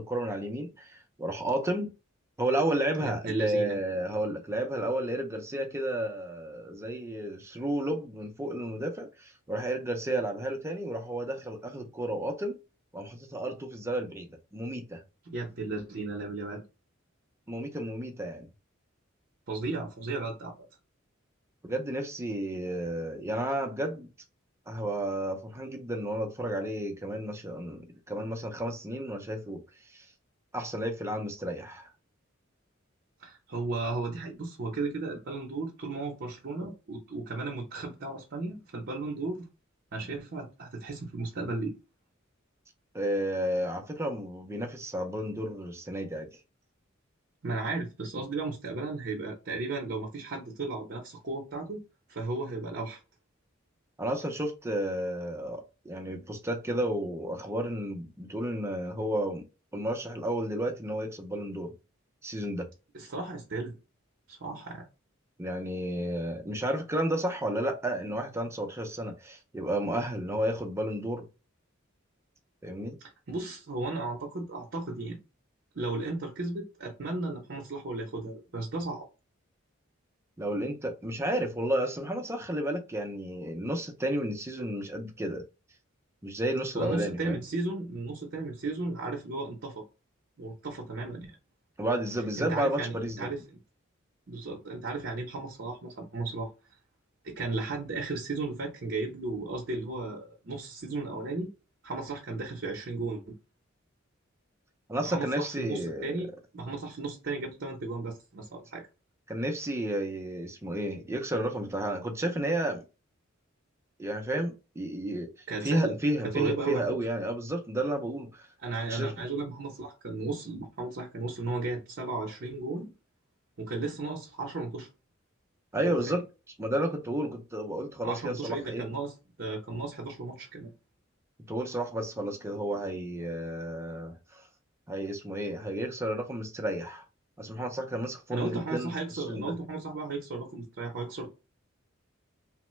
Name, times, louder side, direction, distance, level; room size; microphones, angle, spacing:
voice 1, 0.0-1.9 2.4-12.6 12.9-15.0 17.5-18.5 21.6-24.1 24.7-29.6 29.9-30.1 30.5-31.9 42.9-46.3 54.0-59.4 59.7-61.7 62.2-62.7 65.4-71.3 72.6-73.0 80.4-85.4 86.2-87.4 91.8-93.3 104.9-106.2 109.3-112.8 114.0-115.3 115.6-118.5 118.9-119.1 125.7-126.2 126.6-128.8 131.5-134.4 134.9-137.0 137.4-139.5, right 1 dB, 15° right, 0.5 m, -32 dB
voice 2, 3.0-3.8 15.3-16.6 19.5-20.5 33.2-39.5 39.9-41.7 47.4-51.8 52.1-53.0 62.9-63.8 64.3-64.8 73.0-75.2 75.7-79.1 86.8-89.8 90.4-91.3 92.4-93.6 94.3-96.5 97.2-101.5 101.8-103.3 105.0-108.9 115.5-116.8 118.6-122.9 123.6-124.9 125.9-126.2 128.0-129.1 129.4-130.7 138.3-141.3, right 3 dB, 55° right, 0.7 m, -35 dB
3.0 x 2.1 x 3.0 m
head